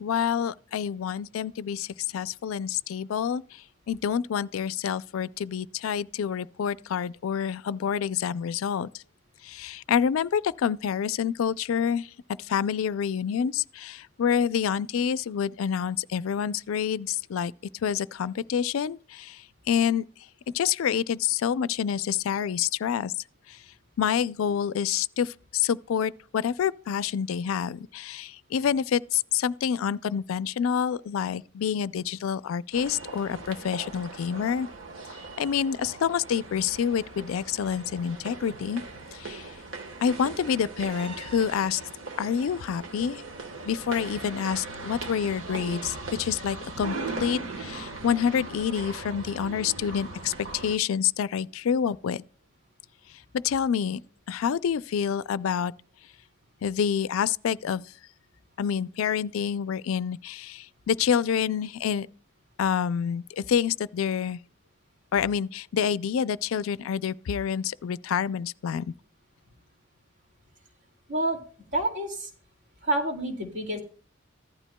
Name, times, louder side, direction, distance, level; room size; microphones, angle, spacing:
voice 1, 0.0-9.0 9.4-12.1 12.4-17.5 17.8-20.0 20.5-23.1 23.5-23.6 24.0-34.7 35.4-38.8 39.1-39.5 40.0-41.8 42.2-43.2 43.6-52.2 53.3-54.0 54.3-55.7 56.6-57.8 58.6-62.1 62.6-64.4 65.1-68.9, left 8 dB, 90° left, 0.4 m, -27 dB
sound 1, 32.7-50.8, right 3 dB, 80° right, 1.3 m, -39 dB
voice 2, 71.1-71.4 71.7-72.3 72.8-73.8, right 1 dB, 60° right, 2.2 m, -28 dB
14.5 x 12.0 x 2.2 m
head